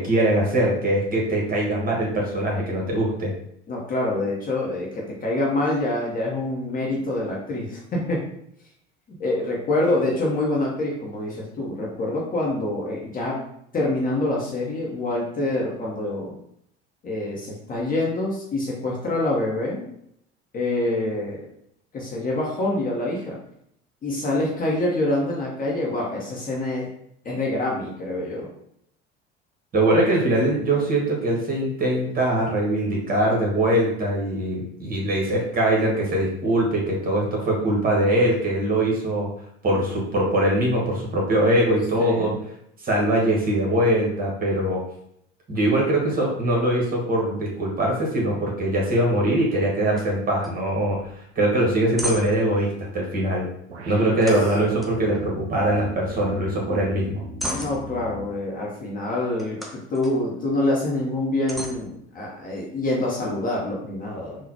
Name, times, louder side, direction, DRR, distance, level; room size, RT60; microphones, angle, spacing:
voice 1, 0.0-3.3 29.7-39.3 39.6-42.3 42.8-44.8 45.5-51.0 51.4-53.5 53.9-57.2, right 1 dB, 25° right, -2 dB, 1.1 m, -22 dB
voice 2, 3.7-8.3 9.2-13.4 13.7-16.3 17.0-19.8 20.5-21.4 21.9-23.4 24.0-26.9 27.2-28.5 42.0-42.3 57.5-64.4, left 2 dB, 25° left, -3 dB, 0.7 m, -26 dB
sound 1, 50.0-50.1 50.4-50.5 50.9-51.2 51.6-52.5 54.2-55.7 55.9-56.5 56.9-58.2 59.4-60.2 60.7-60.8 61.5-62.5, equal, ahead, 0.4 m, -35 dB
sound 2, 53.7-58.4, right 2 dB, 75° right, 0.5 m, -38 dB
3.8 x 2.1 x 2.8 m, 0.72 s
figure-of-eight pair, 65°, 33 cm